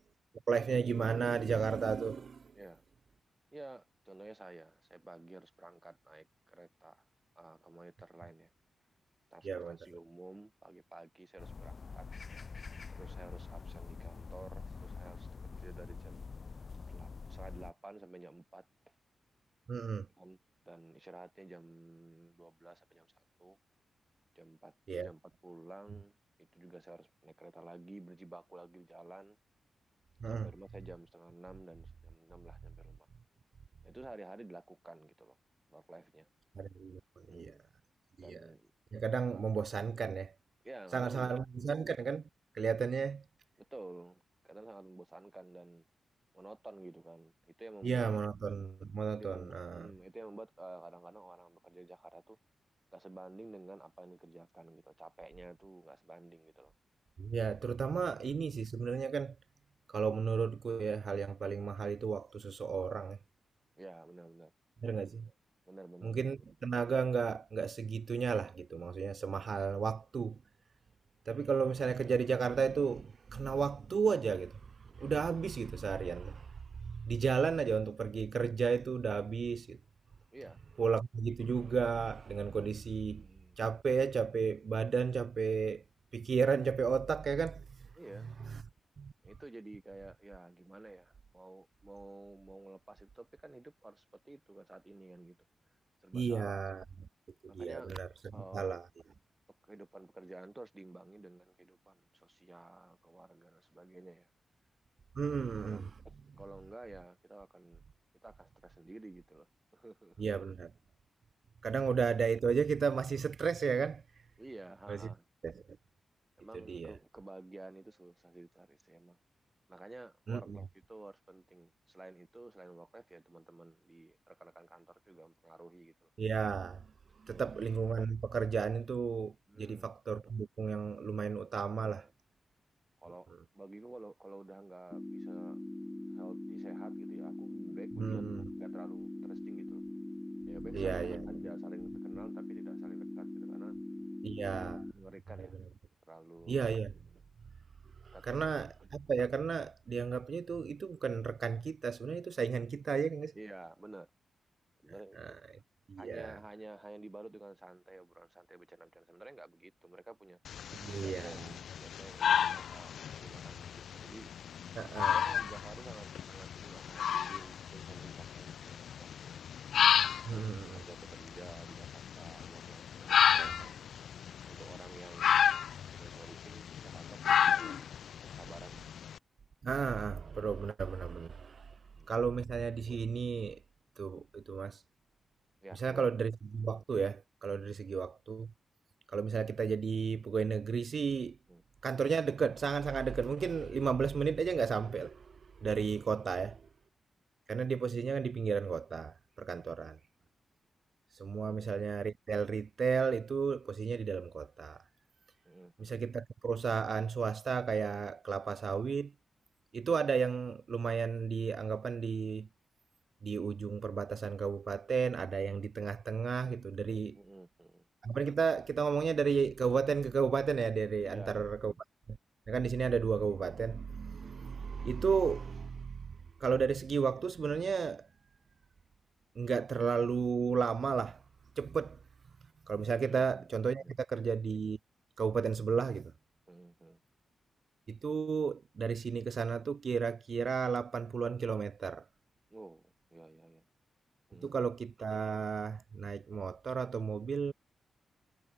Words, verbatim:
work life-nya gimana di Jakarta tuh? Ya, ya contohnya saya, saya pagi harus berangkat naik kereta uh, komuter lain ya, Ya transportasi betul. umum. Pagi-pagi saya harus berangkat, terus saya harus absen di kantor, terus saya harus kerja dari jam delap- setengah delapan sampai jam empat Hmm, kan, dan istirahatnya jam dua belas sampai jam satu. Jam empat ya. jam empat pulang, itu juga saya harus naik kereta lagi, berjibaku lagi di jalan. Sampai Hmm, rumah saya jam setengah enam dan jam enam lah nyampe rumah. Nah, itu sehari-hari dilakukan gitu loh, work life-nya. Hmm. iya, iya. Dan Ya, kadang membosankan ya. ya memang Sangat-sangat membosankan kan kelihatannya. betul, kadang sangat membosankan dan monoton gitu kan. Itu yang Iya, membuat monoton, itu yang, monoton. mem- Ah, hmm, itu yang membuat uh, kadang-kadang orang bekerja di Jakarta tuh gak sebanding dengan apa yang dikerjakan gitu. Capeknya tuh gak sebanding gitu loh. iya, terutama ini sih sebenarnya kan kalau menurutku ya hal yang paling mahal itu waktu seseorang ya. Ya benar-benar, Bener nggak sih? benar-benar. Mungkin tenaga nggak nggak segitunya lah gitu, maksudnya semahal waktu. Tapi kalau misalnya kerja di Jakarta itu kena waktu aja gitu, udah habis gitu seharian tuh. Di jalan aja untuk pergi kerja itu udah habis gitu. Iya, Pulang begitu juga dengan kondisi capek ya, capek badan, capek pikiran, capek otak ya kan. iya. Itu jadi kayak ya gimana ya, mau mau mau ngelepas itu, tapi kan hidup harus seperti itu kan saat ini kan gitu, serba Iya, salah. itu dia Makanya benar, serba eh, salah. kehidupan pekerjaan tuh harus diimbangi dengan kehidupan sosial, keluarga dan sebagainya ya. Kalau Hmm, kalau enggak ya kita akan kita akan stres sendiri gitu loh. iya benar. Kadang udah ada itu aja kita masih stres ya kan? Iya, Masih ha-ha. stres. Itu Emang dia. ke- kebahagiaan itu susah dicari sih emang. Makanya work Mm-mm. life itu harus penting. Selain itu, selain work life ya teman-teman di rekan-rekan kantor juga mempengaruhi gitu loh. Ya, tetap Ya, lingkungan pekerjaan itu jadi hmm, faktor pendukung yang lumayan utama lah. kalau Mm. bagiku kalau kalau udah nggak bisa healthy sehat gitu ya, aku lebih baik diam, Hmm, nggak terlalu interesting gitu loh. Ya baik iya saling iya dekat aja, saling kenal tapi tidak saling dekat gitu, karena iya mengerikan ya, benar-benar. terlalu Iya iya. dekat Karena dengan apa ya? Karena dianggapnya itu itu bukan rekan kita, sebenarnya itu saingan kita ya kan guys. iya benar, sebenarnya itu Nah, hanya iya hanya hanya dibalut dengan santai, obrolan santai, bercanda-bercanda, sebenarnya nggak begitu. Mereka punya sesuatu iya. yang sesuatu yang ingin mereka pergunakan gitu. Jadi kita Heeh. di Jakarta sangat sangat inilah, sangat minim komunikasi yang yang seperti itu. Untuk Hmm. bekerja bekerja di Jakarta luar biasa. Dan untuk orang yang punya solusi, Jakarta perlu banyak kesabaran sih. Ah, bro, benar benar benar. Kalau misalnya di sini tuh itu Mas. Ya Misalnya kalau gimana? dari segi waktu ya, kalau dari segi waktu, kalau misalnya kita jadi pegawai negeri sih Hmm. kantornya dekat, sangat-sangat dekat. Mungkin lima belas menit aja nggak sampai lah dari kota ya. Karena dia posisinya kan di pinggiran kota, perkantoran. Semua misalnya retail-retail itu posisinya di dalam kota. Hmm. Misal kita ke perusahaan swasta kayak kelapa sawit, itu ada yang lumayan dianggapan di di ujung perbatasan kabupaten, ada yang di tengah-tengah gitu. Dari Hmm. Hmm. apa kita kita ngomongnya dari kabupaten ke kabupaten ya, dari antar Ya. kabupaten. Ya kan di sini ada dua kabupaten. Itu kalau dari segi waktu sebenarnya nggak terlalu lama lah, cepet. Kalau misalnya kita contohnya kita kerja di kabupaten sebelah gitu. Hmm. Hmm. Itu dari sini ke sana tuh kira-kira delapan puluhan kilometer. Oh, ya ya ya. Itu Hmm. kalau kita naik motor atau mobil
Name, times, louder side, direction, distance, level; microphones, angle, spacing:
voice 1, 0.5-2.5 9.4-9.8 19.7-20.1 24.9-25.1 30.2-30.5 36.6-37.5 38.3-38.4 38.9-40.3 40.9-42.2 42.5-43.2 47.8-49.9 57.2-59.3 59.9-63.2 64.8-65.3 66.0-70.4 71.3-79.8 80.8-83.2 83.6-85.8 86.1-87.9 88.5-88.6 89.0-89.1 96.1-96.8 97.4-98.1 98.5-98.8 105.2-105.9 110.2-110.7 111.6-114.0 114.9-115.0 115.4-115.5 116.7-116.9 120.3-120.6 126.2-126.8 127.2-129.3 129.6-132.0 138.0-138.4 140.7-141.2 144.2-144.8 146.5-146.9 148.0-153.3 155.2-155.4 155.9-156.3 160.8-161.5 164.8-165.2 170.2-170.8 173.3-173.5 179.6-181.8 182.1-183.6 184.0-184.8 185.7-188.5 189.1-191.4 191.8-196.6 197.5-200.0 201.1-204.8 205.8-209.1 209.7-212.5 213.2-217.2 218.0-221.7 222.5-226.1 226.4-228.1 229.4-231.2 231.6-232.0 232.7-234.8 235.2-236.1 237.9-242.0 244.4-247.5, right 6 dB, 55° right, 0.9 m, -33 dB
voice 2, 3.5-7.0 7.4-8.5 9.3-12.1 12.9-16.2 16.9-18.7 20.2-20.4 20.7-23.1 23.4-23.6 24.3-26.1 26.4-29.4 30.3-33.1 33.8-35.4 35.7-36.3 37.2-37.6 38.2-38.7 40.6-41.3 43.7-45.8 46.3-47.3 47.6-48.1 49.1-52.4 52.9-56.7 63.8-64.5 65.7-66.5 80.3-80.6 83.1-83.6 88.0-88.3 89.2-95.4 96.0-96.8 97.5-98.9 99.6-104.3 105.3-107.8 108.2-109.5 109.7-110.3 114.4-115.2 116.4-119.2 119.7-126.1 127.3-127.6 129.5-129.9 131.8-132.1 133.0-135.6 136.1-139.8 140.5-143.7 144.5-145.6 146.1-146.8 148.1-148.7 153.3-154.1 154.8-155.4 156.0-164.3 165.1-169.4 170.3-170.4 170.8-173.7 174.5-175.5 175.9-177.9 178.2-178.9 182.0-182.3 185.6-186.1 187.6-187.8 191.5-191.6 199.5-199.7 201.4-201.7 205.4-205.9 217.1-217.9 221.0-221.8 233.0-233.5 233.8-234.0 236.5-237.0 242.5-243.7 244.3-244.7, right 2 dB, 20° right, 7.9 m, -52 dB
sound 1, 11.4-17.7, left 4 dB, 45° left, 1.3 m, -46 dB
sound 2, 134.9-144.9, left 1 dB, 10° left, 4.1 m, -42 dB
sound 3, 160.5-179.2, left 8 dB, 80° left, 0.4 m, -32 dB
cardioid pair, 90°, 0 cm